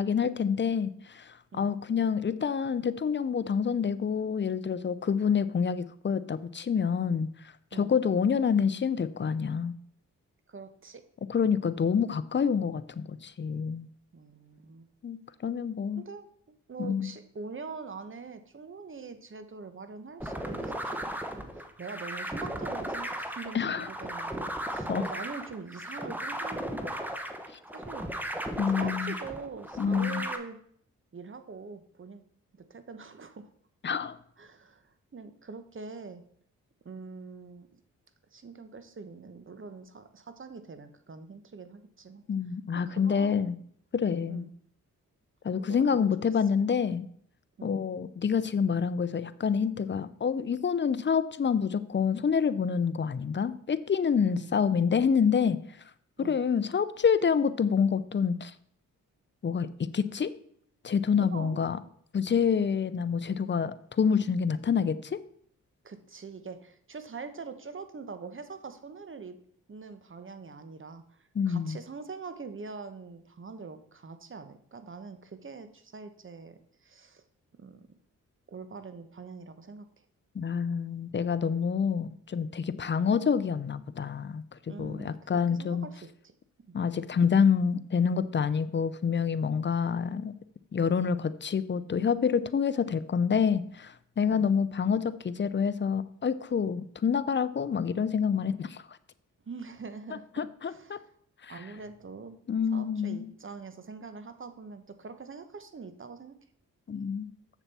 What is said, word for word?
하긴 할 텐데, 아, 그냥 일단 대통령 뭐 당선되고 예를 들어서 그분의 공약이 그거였다고 치면 응, 적어도 오 년 안에 시행될 거 아니야. 그렇지. 어, 그러니까 너무 가까이 온 것 같은 거지. 음. 음, 그러면 뭐, 근데 뭐 음, 오 년 안에 충분히 제도를 마련할 수 있을 것 같아. 내가 너무 희망적으로 생각한 건지 모르겠는데 어, 나는 좀 이상하게 생각해. 사실 음, 사업주도 음, 사일 일하고 본인도 퇴근하고 그냥 그렇게 음, 신경 끌 수 있는 물론 사, 사장이 되면 그건 힘들긴 하겠지만 음. 아, 그런 근데, 그래. 음, 나도 그 생각은 그거는 못 좋았어. 해봤는데, 음, 어, 네가 지금 말한 거에서 약간의 힌트가, 어, 이거는 사업주만 무조건 손해를 보는 거 아닌가? 뺏기는 싸움인데 했는데, 음. 그래, 사업주에 대한 것도 뭔가 어떤, 뭐가 있겠지? 제도나 그럼 뭔가, 구제나 뭐 제도가 도움을 주는 게 나타나겠지? 그치. 이게 주 사 일제로 줄어든다고 회사가 손해를 입는 방향이 아니라 같이 음, 상생하기 위한 방안으로 가지 않을까? 나는 그게 주 사 일제 음, 올바른 방향이라고 생각해. 아, 내가 너무 좀 되게 방어적이었나 보다. 그리고 음, 그렇게 약간 좀 생각할 수 있지. 아직 당장 되는 것도 아니고 분명히 뭔가 여론을 거치고 또 협의를 통해서 될 건데 내가 너무 방어적 기제로 해서 아이쿠 돈 나가라고 막 이런 생각만 했던 것 같아. 아무래도 사업주의 음, 입장에서 생각을 하다 보면 또 그렇게 생각할 수는 있다고 생각해. 음.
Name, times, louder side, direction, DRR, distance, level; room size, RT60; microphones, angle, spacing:
voice 1, 0.0-9.7 11.3-13.9 15.0-16.0 16.8-17.1 23.5-23.9 24.9-25.0 28.6-29.1 29.8-30.2 33.8-34.2 42.3-43.6 43.9-44.5 45.4-47.1 47.6-55.6 56.2-58.5 59.4-60.3 60.8-61.8 62.1-65.2 71.3-71.8 80.3-85.9 86.7-90.3 90.7-98.8 100.4-101.0 101.4-101.6 102.5-103.3 106.9-107.3, left 6 dB, 35° left, 15 dB, 0.6 m, -27 dB
voice 2, 10.5-11.0 14.1-14.9 15.9-16.3 16.7-26.9 27.7-28.0 28.7-30.6 31.1-32.2 32.5-33.5 34.4-36.2 36.8-37.7 38.3-42.2 42.9-43.6 44.3-44.5 45.7-46.1 47.6-47.8 54.3-54.5 56.2-56.4 61.2-61.6 62.4-62.7 65.8-69.4 69.7-71.2 71.5-77.2 77.6-77.9 78.5-79.9 84.7-86.3 86.7-86.8 94.2-94.5 99.5-101.0 101.5-102.4 102.7-106.4, right 4 dB, 40° right, 10 dB, 1.0 m, -44 dB
sound 1, 20.2-30.4, right 1 dB, 5° right, 1.0 m, -36 dB
7.3 x 6.7 x 4.2 m, 0.63 s
cardioid pair, 55°, 33 cm